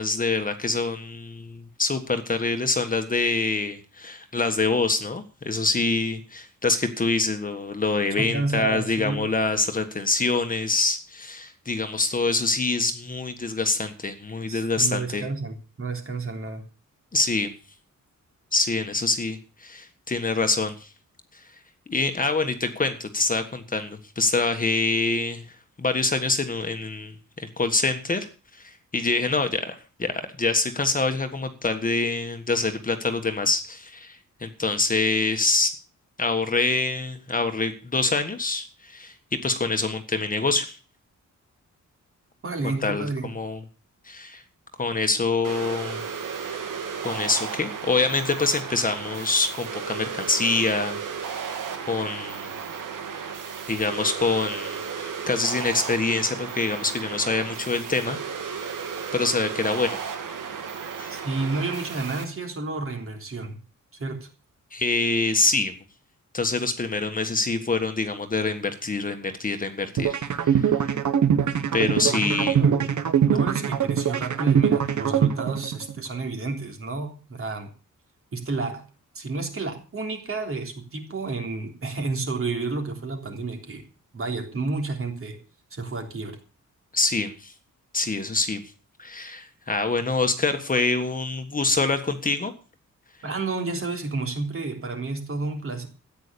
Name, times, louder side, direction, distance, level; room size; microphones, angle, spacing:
voice 1, 0.0-15.2 17.1-17.5 18.5-20.9 21.9-25.4 25.8-28.3 28.6-35.7 36.2-40.8 42.8-43.6 44.0-44.4 44.8-46.0 46.4-46.6 47.0-51.5 51.9-52.5 53.7-58.8 59.1-60.0 61.0-61.2 64.7-65.7 66.3-70.9 71.7-72.6 86.9-87.5 87.9-88.6 89.0-92.5, left 3 dB, 25° left, 1.6 m, -25 dB
voice 2, 8.2-9.3 14.5-16.7 42.4-43.3 61.1-63.6 64.0-64.3 72.1-73.0 73.3-77.7 78.3-78.9 79.2-83.8 84.1-85.4 85.7-86.4 93.2-95.9, right 3 dB, 45° right, 3.5 m, -30 dB
sound 1, 45.4-62.2, right 6 dB, 85° right, 2.5 m, -34 dB
sound 2, 70.0-76.0, right 8 dB, 65° right, 1.3 m, -22 dB
14.5 x 9.6 x 6.9 m
wide cardioid pair, 170°, 31 cm